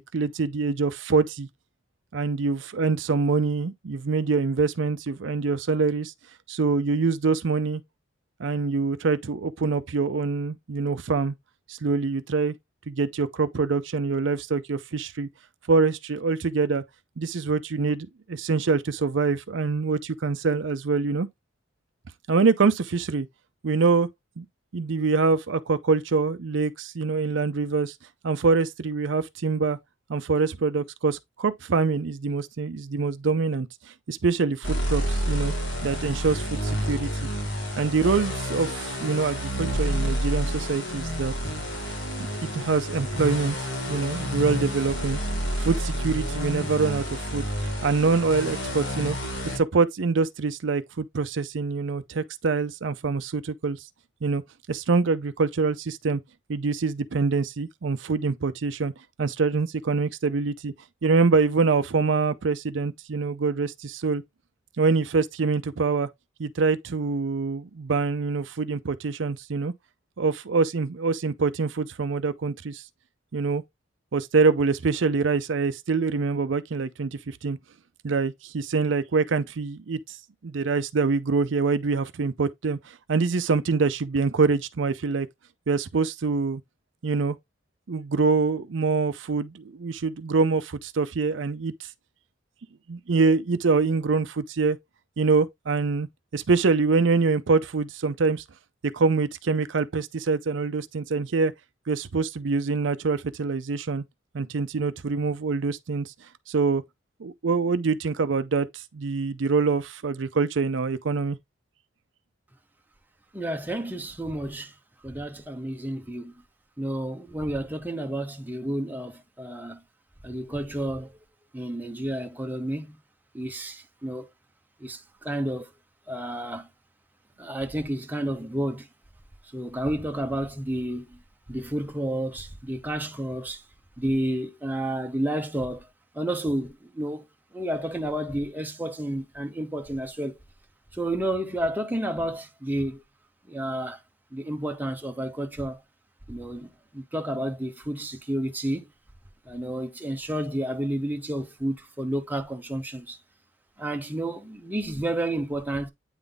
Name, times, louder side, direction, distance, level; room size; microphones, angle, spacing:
voice 1, 0.0-1.5 2.1-6.1 6.5-7.8 8.4-11.3 11.7-12.5 12.9-15.3 15.7-16.8 17.2-21.3 22.3-23.3 23.6-24.1 24.4-24.5 24.7-27.9 28.2-29.8 30.1-35.5 35.8-37.3 37.8-41.3 42.4-43.6 43.9-45.2 45.6-49.2 49.6-53.9 54.2-54.4 54.7-56.2 56.5-58.9 59.2-60.7 61.0-64.2 64.8-66.1 66.4-69.7 70.2-72.8 73.3-73.6 74.1-77.6 78.0-80.2 80.4-85.3 85.7-86.6 87.0-87.4 87.9-91.9 92.9-94.8 95.2-96.1 96.3-98.4 98.9-101.5 101.9-104.0 104.3-106.1 106.5-106.8 107.2-111.4, right 4 dB, 70° right, 0.5 m, -25 dB
sound 1, 34.6-49.6, equal, 70° left, 3.4 m, -29 dB
voice 2, 113.3-114.7 115.0-116.3 116.8-119.8 120.2-121.2 121.5-123.0 123.3-124.3 124.8-125.7 126.1-126.7 127.4-128.9 129.5-131.2 131.5-133.6 134.0-135.9 136.1-137.3 137.5-140.4 140.9-143.0 143.5-144.0 144.3-145.8 146.3-148.9 149.4-153.2 153.8-155.9, right 1 dB, 10° right, 0.9 m, -31 dB
9.0 x 3.6 x 3.9 m
head